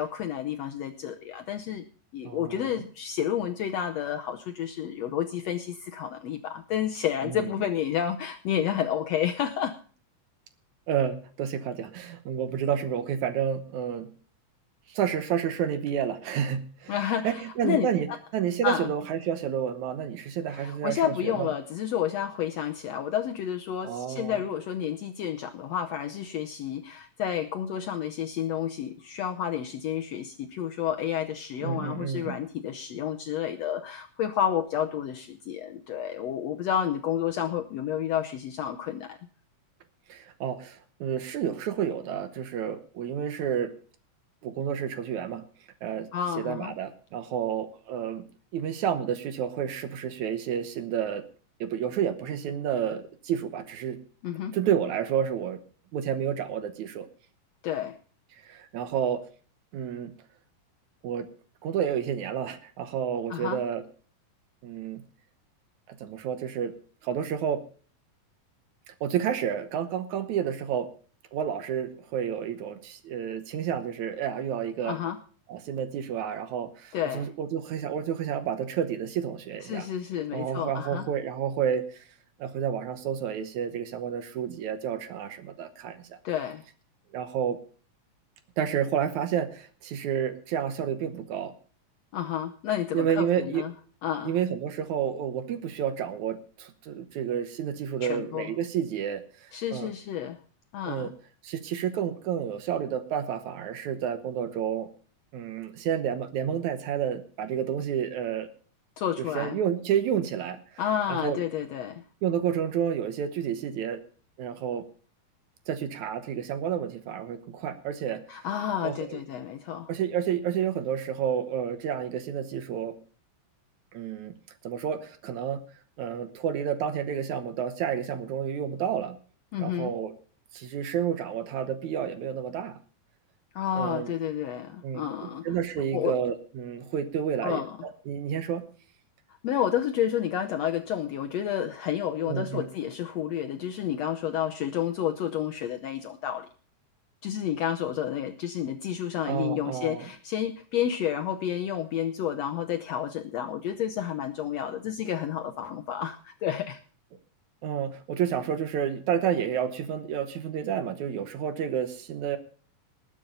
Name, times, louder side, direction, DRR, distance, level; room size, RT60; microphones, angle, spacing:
voice 1, 0.0-1.8 2.1-9.8 16.9-18.2 18.6-18.9 20.5-39.2 46.1-46.7 54.2-54.6 57.6-58.0 63.3-63.6 74.8-75.2 76.9-77.3 79.7-81.1 86.2-86.6 92.1-93.7 94.0-94.4 98.0-98.5 99.5-100.4 100.7-101.1 109.0-109.6 110.8-112.0 118.3-119.9 129.5-129.9 133.5-135.5 135.9-136.1 137.4-137.8 139.4-146.5 147.2-156.8, left 10 dB, 75° left, 6 dB, 1.6 m, -30 dB
voice 2, 2.2-2.8 7.2-7.5 10.9-14.1 14.9-17.0 17.2-18.1 18.3-21.5 23.8-24.4 31.6-32.4 40.1-43.7 44.4-45.4 45.8-46.1 46.4-48.3 48.5-51.3 51.6-54.0 54.5-55.6 55.9-57.1 58.3-59.2 59.7-60.1 61.0-61.3 61.6-63.8 64.6-65.0 65.9-66.7 67.0-67.6 68.9-70.9 71.3-75.0 75.5-79.9 80.3-82.1 82.4-86.2 87.1-87.6 88.6-91.5 92.9-93.6 94.2-99.9 100.8-101.1 101.4-104.9 105.3-108.5 109.2-110.8 111.1-111.4 112.2-114.0 114.4-114.8 115.7-118.4 118.8-119.2 119.9-123.0 123.9-124.3 124.6-125.6 126.0-129.2 129.6-130.1 130.5-132.8 133.8-134.1 134.8-138.6 142.2-142.7 149.3-150.0 157.6-162.4, right 8 dB, 70° right, 11 dB, 2.1 m, -30 dB
19.5 x 7.5 x 5.4 m, 0.41 s
omnidirectional pair, 3.8 m